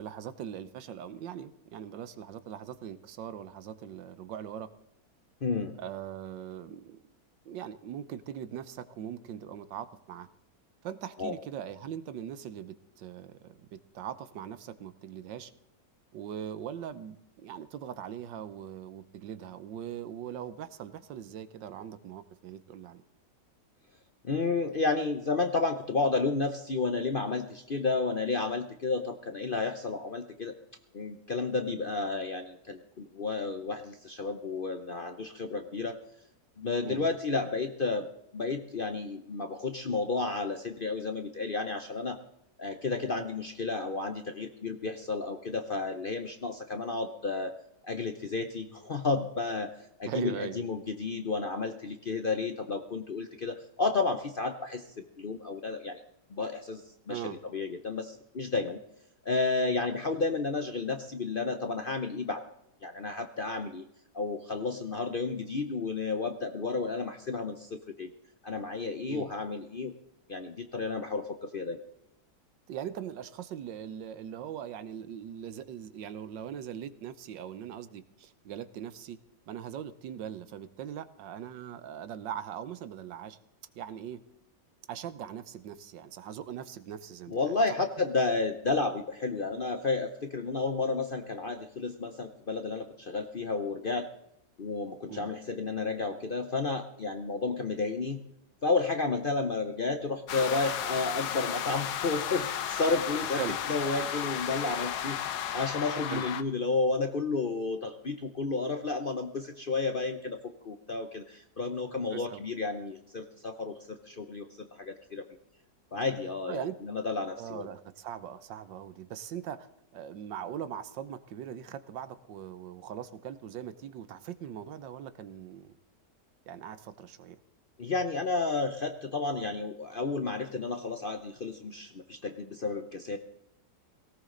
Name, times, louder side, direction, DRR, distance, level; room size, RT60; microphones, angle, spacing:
voice 1, 0.0-4.7 5.8-7.0 7.5-10.3 10.8-15.5 16.1-17.2 17.4-23.0 36.8-37.1 50.0-50.6 57.1-57.4 69.1-69.3 72.7-79.2 79.5-83.4 83.7-84.2 84.9-87.5 95.1-95.3 103.4-103.6 106.1-106.3 112.1-112.4 116.5-116.8 117.4-119.7 119.9-125.8 126.5-127.4, right 9 dB, 85° right, 13 dB, 1.5 m, -40 dB
voice 2, 5.4-5.7 11.2-11.3 24.2-30.6 30.9-36.0 36.6-38.1 38.3-42.2 42.6-47.5 47.8-49.7 50.0-56.0 56.3-56.8 57.1-57.2 57.5-58.8 59.2-62.4 62.8-63.8 64.1-68.1 68.4-69.9 70.3-71.8 87.3-94.1 94.6-98.2 98.6-103.4 103.7-110.4 110.6-115.2 115.9-117.7 127.8-133.2, left 3 dB, 50° left, 7 dB, 0.7 m, -32 dB
sound 1, 100.3-106.4, left 10 dB, 70° left, 1.3 m, -34 dB
18.0 x 17.5 x 3.8 m, 0.80 s
omnidirectional pair, 1.9 m